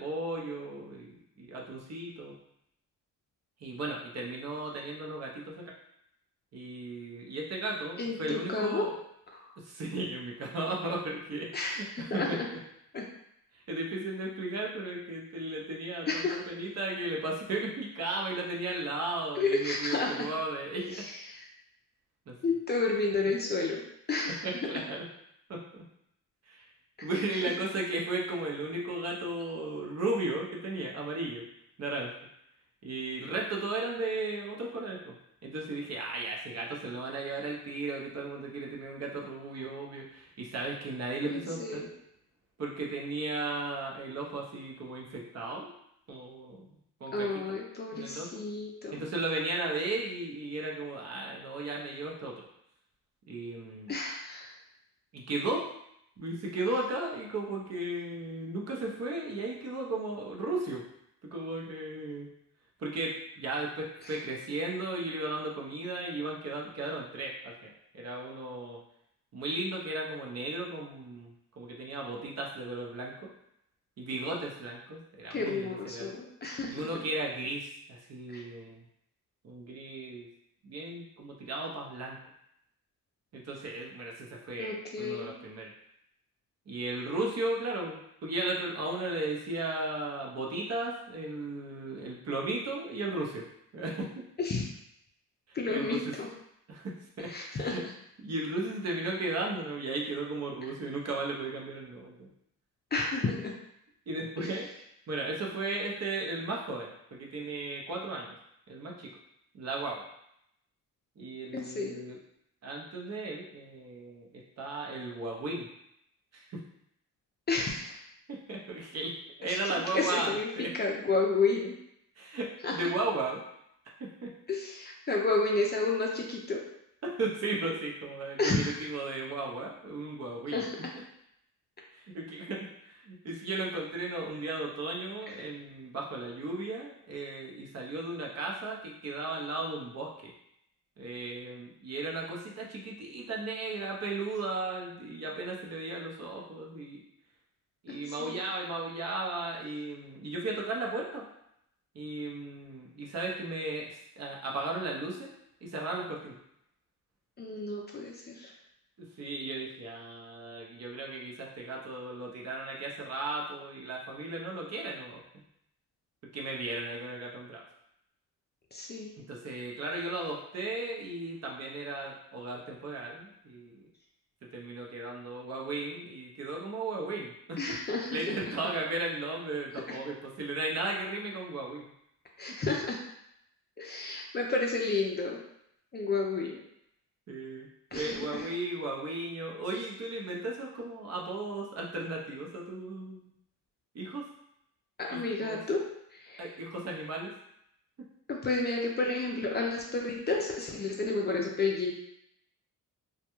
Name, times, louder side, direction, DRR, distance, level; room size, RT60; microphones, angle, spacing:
voice 1, 0.0-2.4 3.6-5.7 6.5-9.0 9.6-12.4 13.5-20.9 22.3-22.4 24.4-25.0 25.5-25.8 26.5-26.7 27.0-31.5 31.8-32.2 32.8-35.1 35.4-41.8 42.6-45.7 46.1-46.7 47.0-47.3 47.9-48.3 48.9-52.5 53.3-53.9 55.1-55.6 56.2-60.8 61.3-62.3 62.8-68.8 69.3-71.3 71.6-73.3 74.0-76.1 76.7-78.8 79.4-80.3 80.6-82.2 83.3-85.7 86.7-93.5 93.7-94.1 95.7-96.1 96.7-97.8 98.2-102.3 104.1-104.7 105.1-108.4 108.7-109.1 109.5-110.1 111.2-112.2 112.6-115.7 116.3-116.6 118.3-119.1 119.4-120.7 122.2-123.4 124.0-124.3 127.0-130.7 131.9-140.3 141.0-147.0 147.8-151.2 151.9-155.3 155.6-156.4 159.0-165.2 166.3-167.6 169.2-173.8 174.5-177.8 178.1-181.9 187.3-193.3 193.9-194.2 195.1-195.6 196.4-197.3, right 2 dB, 45° right, -1 dB, 0.7 m, -36 dB
voice 2, 8.0-8.9 11.5-12.5 12.9-13.1 16.1-16.4 19.4-20.3 20.9-21.3 22.4-23.8 24.1-24.7 27.0-27.1 41.3-41.9 47.1-49.0 53.9-54.6 75.3-76.8 78.3-78.4 84.6-85.4 94.4-94.7 95.5-96.3 97.2-97.8 102.9-103.5 104.4-104.5 111.5-112.0 117.5-118.0 119.5-120.5 120.8-121.7 122.6-122.8 124.5-126.6 128.4-128.9 130.5-130.8 135.4-135.5 147.9-148.3 157.4-158.5 168.7-169.1 177.6-178.4 179.9-180.0 182.4-183.0 183.8-185.4 185.9-186.6 187.9-188.5 195.0-195.8 196.1-196.5 198.3-201.9, left 3 dB, 30° left, -1 dB, 0.5 m, -31 dB
2.3 x 2.1 x 2.9 m, 0.75 s
supercardioid pair, 70°, 37 cm